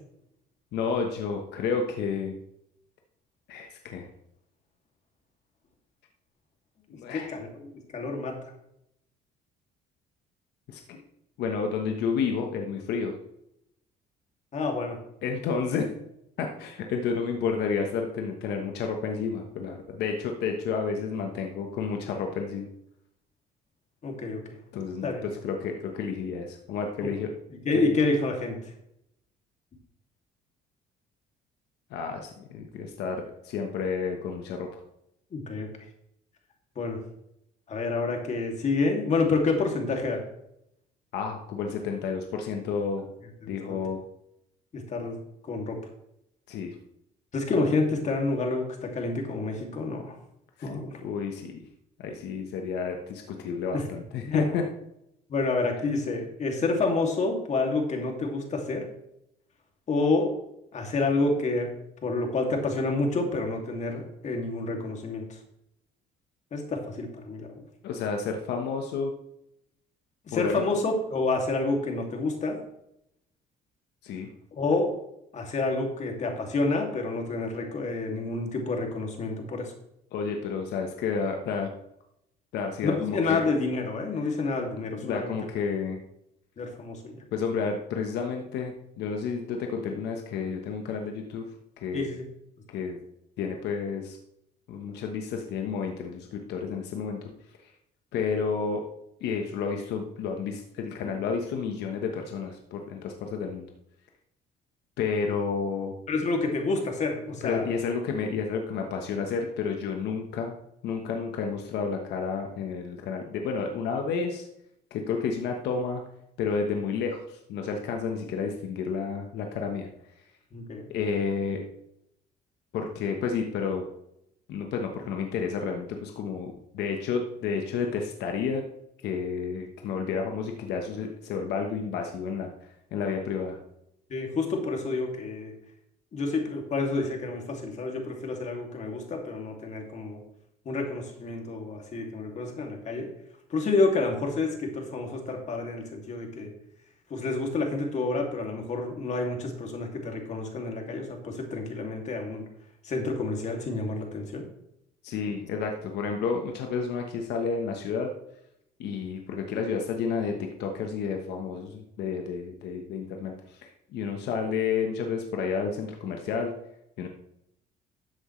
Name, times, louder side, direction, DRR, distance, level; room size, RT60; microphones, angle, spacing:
voice 1, 0.7-2.4 3.5-4.1 6.9-7.3 10.7-11.0 11.4-13.1 15.2-15.9 16.4-22.7 24.7-27.3 31.9-34.8 41.1-43.0 43.4-44.0 46.5-46.7 50.6-50.7 51.0-51.6 52.0-54.6 67.8-69.1 70.3-70.7 74.0-74.3 80.1-81.7 82.5-83.5 85.0-86.0 87.3-91.5 91.8-92.0 92.7-93.0 93.4-94.2 94.7-97.2 97.6-97.7 98.1-98.9 99.2-103.7 105.0-105.9 107.4-110.5 110.8-114.5 114.9-116.0 116.4-119.9 120.9-121.6 122.7-123.8 124.5-128.6 129.0-133.6 155.0-158.1 158.8-166.5 167.0-167.1, left 5 dB, 80° left, 3 dB, 1.3 m, -31 dB
voice 2, 7.1-7.5 7.9-8.4 14.5-15.0 24.0-24.4 25.0-25.2 27.0-27.1 27.6-28.6 35.3-35.7 36.8-37.0 37.7-40.2 43.4-43.8 44.7-45.2 45.5-45.8 47.3-50.2 50.6-50.9 53.7-53.9 54.2-54.4 55.3-58.9 59.9-60.3 60.7-61.7 62.0-65.2 66.5-67.6 70.3-72.6 74.6-74.9 75.3-79.7 82.8-85.3 86.6-87.2 91.9-92.3 101.0-101.1 106.1-107.7 120.5-120.9 134.1-135.5 136.1-140.2 140.7-143.1 143.5-146.5 147.1-152.4 152.8-154.5, left 3 dB, 45° left, 2 dB, 2.6 m, -28 dB
13.0 x 7.9 x 3.3 m, 0.79 s
cardioid pair, 110°, 17 cm